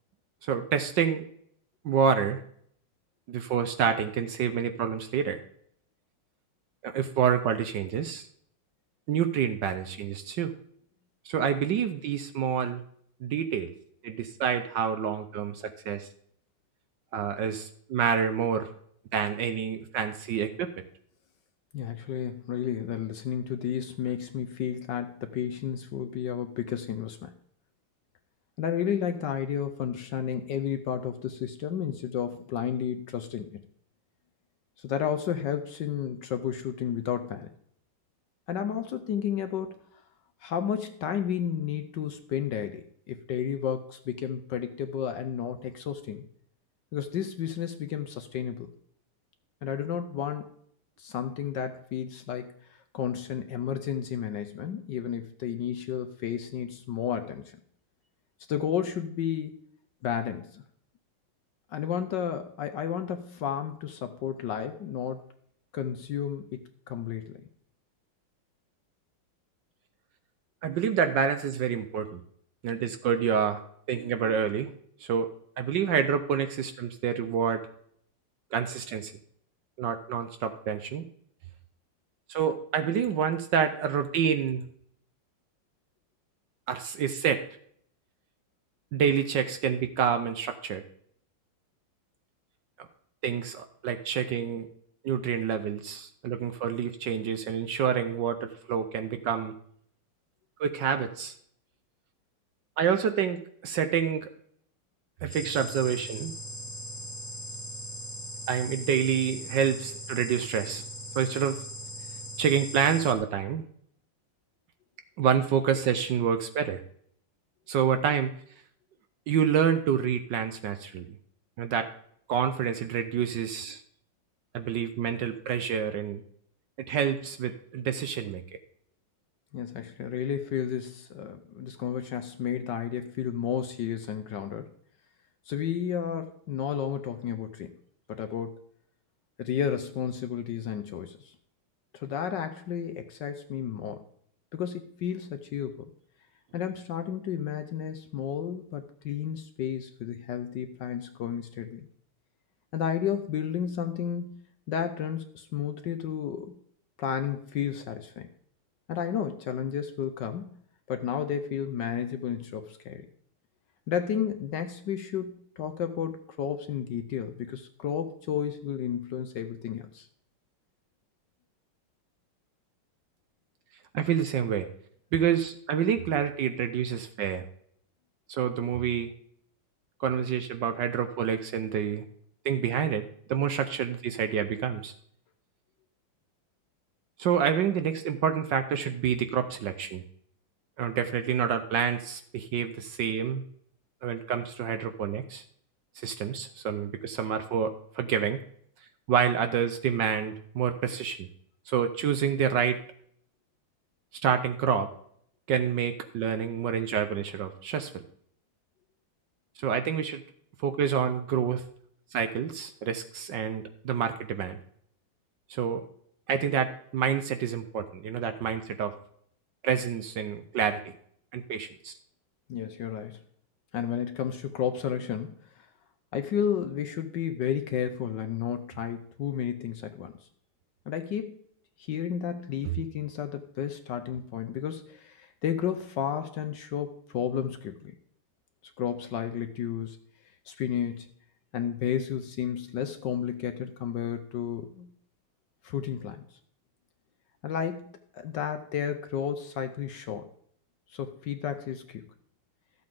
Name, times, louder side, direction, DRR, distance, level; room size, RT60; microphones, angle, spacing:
voice 1, 0.4-1.2 1.8-2.4 3.3-5.4 6.8-8.2 9.1-10.5 11.2-12.8 13.2-13.7 14.0-16.1 17.1-18.7 19.1-20.7 70.6-72.2 72.6-74.7 75.0-75.3 75.6-77.6 78.5-79.1 79.8-81.0 82.3-84.7 86.7-87.4 88.9-90.8 93.2-94.7 95.0-99.5 100.6-101.3 102.8-104.3 105.2-106.3 108.5-110.8 111.1-111.6 112.4-113.7 115.2-116.8 117.7-118.3 119.3-121.1 121.6-121.9 122.3-123.8 124.5-126.2 126.8-128.4 173.9-174.7 175.1-177.4 178.3-179.1 180.0-182.0 182.4-184.9 187.2-190.0 190.8-193.4 194.0-195.4 196.0-198.4 199.1-201.3 201.7-202.8 204.2-204.9 205.5-208.0 209.6-210.2 210.6-211.6 212.1-214.6 215.5-215.8 216.3-218.9 219.6-220.9 221.3-221.9, right 8 dB, 65° right, 9 dB, 1.2 m, -28 dB
voice 2, 21.7-27.3 28.6-33.6 34.8-37.5 38.5-39.7 40.4-46.3 46.9-48.7 49.6-50.5 51.0-52.5 52.9-57.6 58.5-59.6 60.0-60.6 61.7-65.3 65.7-67.5 129.5-134.7 135.5-137.7 138.1-138.6 139.4-141.3 141.9-144.1 144.5-145.9 146.5-151.9 152.7-154.4 154.7-156.5 157.0-158.3 158.9-160.6 160.9-163.1 163.9-170.1 222.5-223.2 223.7-225.3 226.1-230.1 230.9-231.4 231.8-237.9 238.8-240.0 240.5-241.1 241.5-244.9 245.6-246.2 247.4-250.3 250.9-252.0, left 9 dB, 65° left, 9 dB, 1.2 m, -32 dB
sound 1, 105.3-113.1, equal, 10° left, 1.4 m, -40 dB
13.5 x 7.7 x 3.7 m, 0.64 s
omnidirectional pair, 2.4 m